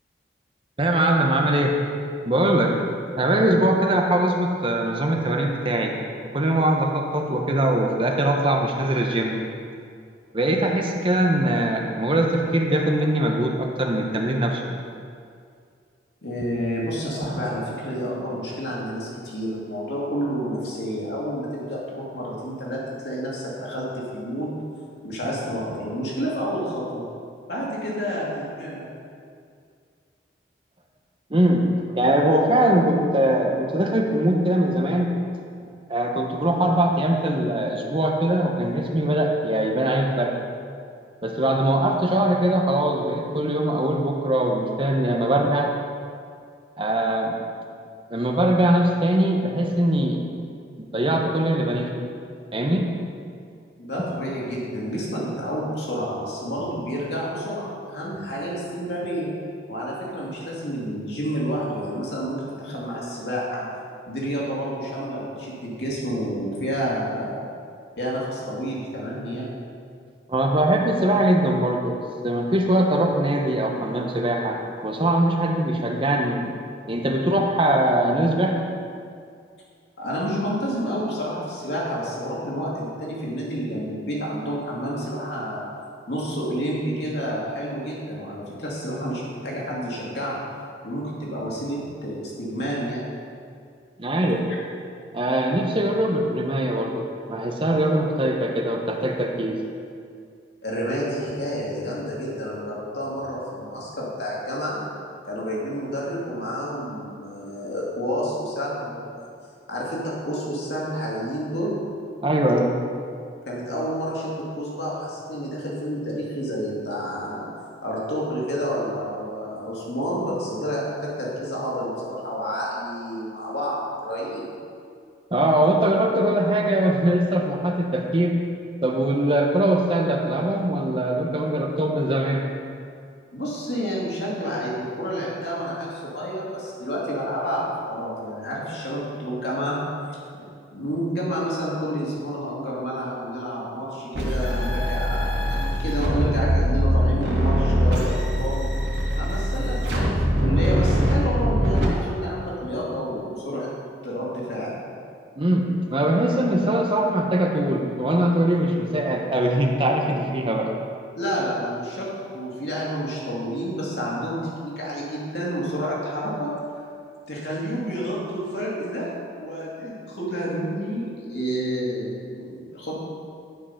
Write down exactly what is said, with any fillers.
ايه يا معلم عامل ايه؟ بقول لك انا بقالي اسبوع كده بحاول اظبط آه، نظام التمارين بتاعي. كل يوم واحد اخد خطوه كده وفي الاخر اطلع مش نازل الجيم. بقيت احس كده ان آه، مجرد التفكير بياخد مني مجهود اكتر من التمرين نفسه. إيه، بص يا صاحبي، على فكرة دي أكبر مشكلة عند ناس كتير. الموضوع كله نفسية. أول ما تبدأ تروح مرتين تلاتة تلاقي نفسك دخلت في المود، مش عايز تبطل. المشكلة في أول خطوة، بعد كده بتتجنن. امم يعني هو فعلا كنت آه، كنت داخل في المود كده من زمان. آه، كنت بروح اربع ايام في الاسبوع كده وكان جسمي بدأ يعني يبان عليه الفرق. بس بعد ما وقفت شهر كده خلاص بقيت كل يوم اقول بكره، والمشكله ان لما برجع آه لما برجع نفسي تاني بحس اني ضيعت كل اللي بنيته. فاهمني؟ ده طبيعي جدا، جسمك بيتعود بسرعة بس برضه بيرجع بسرعة. أهم حاجة الاستمرارية. وعلى فكرة مش لازم الجيم لوحده، يعني مثلا ممكن تدخل معاه السباحة. دي رياضة برضه شاملة، بتشد الجسم وفيها فيها نفس طويل كمان يعني. أنا بحب السباحة جدا برضه، بس مفيش وقت أروح نادي أو حمام سباحة، وصراحة مفيش حد بيشجعني. أنت بتروح آه، نادي سباحة؟ انا مش بنتظم قوي بصراحه في السباحه، بس بروح من وقت للتاني في النادي اللي جنب البيت. عندهم حمام سباحه نص اولمبي كده، حلو جدا. وعلى فكره السباحه مش محتاجه حد يشجعك، دي ممكن تبقى وسيله استجمام يعني. عارف. آه نفسي أجرب الرماية برضه، بحسها رياضة مختلفة كده وبتحتاج تركيز. الرمايه دي حكايه، دي جامده جدا. انا جربتها مره في المعسكر بتاع الجامعه. كانوا جايبين مدرب ومعاهم آه، اقواس وسهم. آه، عارف انت القوس والسهم الحديديين دول. أيوه أيوه. كانت اول مره اشد القوس بقى، وحسيت اني داخل فيلم تاريخي زي بتاع ارطغرل كده، ولا او عثمان. بس طلع محتاج تركيز عضلي بصراحه وعقلي مع بعض رهيب. أه هو أنت جربت كل حاجة ولا لسه في مرحلة التفكير؟ طب والكرة والسلة بتلعبهم ولا دول كمان جربتهم من زمان؟ بص يعني مش هكدب عليك، الكوره لعبتها وانا عيل صغير، بس دلوقتي بلعبها على فترات. يعني عارف الشباب بتوع الجامعه، نتجمع مثلا كل اسبوع، نأجر ملعب نلعب ماتش كده، نرجع كده ونرجع كأننا طالعين من ماتش دوري الأبطال. أما السلة بتاعتنا في الكلية بس حلوة برضه، يعني بتخلي عندك لياقة وسرعة رد فعل. امم أنا بحس إن السلة صراحة محتاجة طول، وأنا طولي مش مساعد أوي أنت عارف اللي فيها بقى. لا لا لا، مش شرط طول. في لعيبة مش طويلين بس عندهم تكنيك عالي جدا وسرعة حركة، تخليهم يغطوا الفرق ده. وبعدين خدها مني إيه، خد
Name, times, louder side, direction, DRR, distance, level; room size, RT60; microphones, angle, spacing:
voice 1, 0.8-1.8 2.3-2.7 3.2-6.0 6.3-9.4 10.3-14.8 17.3-17.4 31.3-31.7 32.0-35.1 35.9-40.3 41.2-45.7 46.8-47.3 48.1-50.2 50.9-51.9 52.5-52.9 70.3-76.5 76.9-78.6 94.0-94.4 95.1-99.6 112.2-112.7 125.3-128.4 128.8-132.5 155.4-160.7, right 1 dB, 30° right, 2 dB, 0.9 m, -22 dB
voice 2, 16.2-24.5 25.0-27.0 27.5-28.9 53.8-59.3 59.7-63.6 64.1-67.5 68.0-69.5 80.0-85.7 86.1-90.4 90.8-93.1 100.6-104.8 105.3-109.3 109.7-111.7 113.5-117.5 117.8-124.5 133.3-139.8 140.7-148.7 149.2-150.1 150.4-153.7 154.0-154.8 161.2-166.5 167.3-169.1 169.3-172.9, equal, 70° left, -5 dB, 2.5 m, -29 dB
sound 1, 144.1-151.9, equal, 75° right, 2.2 m, -22 dB
11.5 x 5.5 x 5.6 m, 2.3 s
head